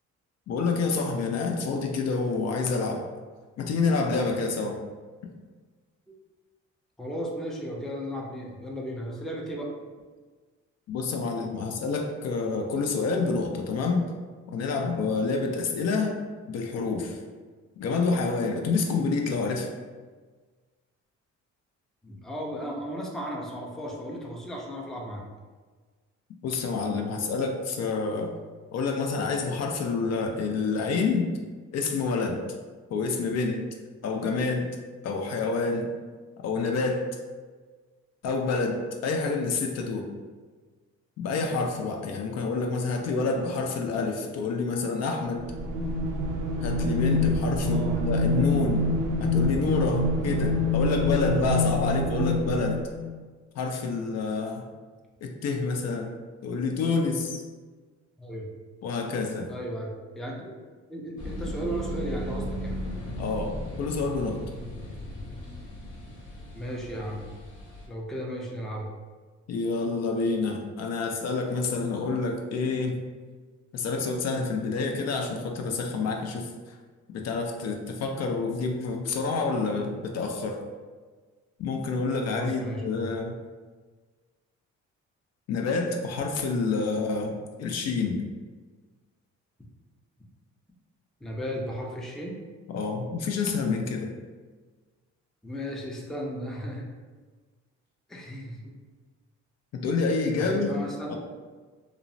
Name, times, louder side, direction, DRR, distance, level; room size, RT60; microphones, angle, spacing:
voice 1, 0.5-3.0 3.6-4.8 10.9-14.0 14.5-16.2 16.5-17.2 17.8-19.7 26.4-28.3 28.7-31.3 31.7-32.4 32.9-33.6 34.0-34.7 35.0-35.9 36.4-37.1 38.2-40.1 41.2-45.4 46.6-48.9 49.2-52.8 53.6-54.6 55.2-56.1 56.4-57.4 58.8-59.5 63.2-64.4 69.5-73.0 73.7-76.8 77.1-80.6 81.6-83.3 85.5-88.2 92.7-94.1 99.7-100.7 101.1-101.2, left 4 dB, 60° left, 2 dB, 0.4 m, -28 dB
voice 2, 7.0-9.7 22.0-25.2 47.6-48.0 58.2-58.5 59.5-59.9 60.2-60.6 60.9-62.8 66.5-67.3 67.9-68.9 82.3-83.1 91.2-92.4 95.4-96.9 98.1-98.7 100.4-101.2, equal, ahead, -2 dB, 0.4 m, -35 dB
sound 1, 45.4-53.1, left 2 dB, 80° right, 0.5 m, -26 dB
sound 2, 61.2-67.9, equal, 80° left, 0.9 m, -36 dB
3.0 x 2.0 x 2.5 m, 1.4 s
cardioid pair, 90°, 30 cm